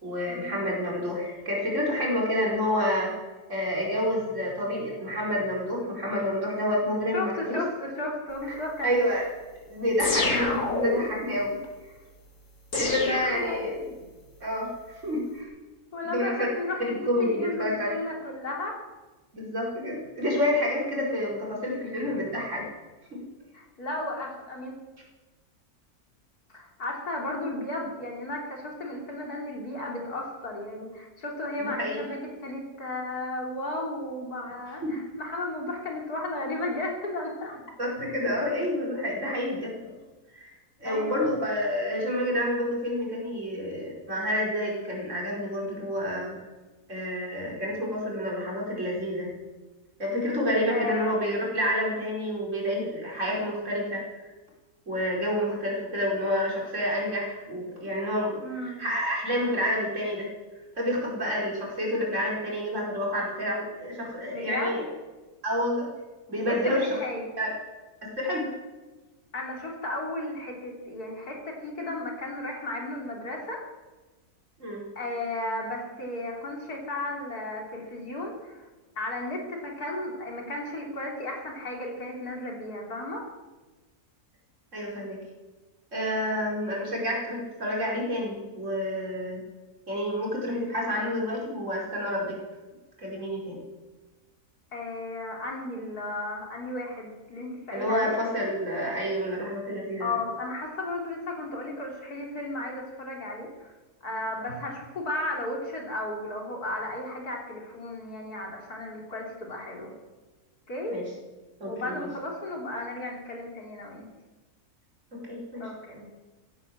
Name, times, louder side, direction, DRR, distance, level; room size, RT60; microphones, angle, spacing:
voice 1, 0.0-3.2 3.5-7.6 8.8-9.2 9.7-11.6 12.8-13.7 14.4-15.5 16.0-16.4 16.8-18.0 19.3-22.7 23.1-23.2 31.6-32.1 34.8-34.9 37.8-39.9 40.3-40.5 40.8-46.4 46.9-49.3 50.0-54.3 54.9-60.3 60.8-64.8 65.4-65.9 66.3-66.9 67.4-67.5 68.2-68.5 74.6-74.8 84.7-85.2 85.9-89.4 89.9-92.4 93.0-93.6 97.7-100.1 110.9-111.0 111.6-112.1 115.1-115.7, equal, 50° right, -3 dB, 5.1 m, -29 dB
voice 2, 7.1-8.9 12.9-13.6 15.9-18.8 23.5-24.8 26.5-37.6 40.8-41.3 50.7-51.2 58.4-58.8 64.3-64.9 66.5-67.3 69.3-73.6 75.0-78.7 79.0-83.3 94.7-98.2 100.0-103.7 104.0-109.9 110.7-111.0 111.6-114.1 115.6-116.1, left 2 dB, 70° left, 0 dB, 4.1 m, -34 dB
sound 1, 10.0-11.2 12.7-14.0, left 3 dB, 50° left, 2.5 m, -28 dB
15.5 x 10.5 x 7.5 m, 1.2 s
omnidirectional pair, 1.7 m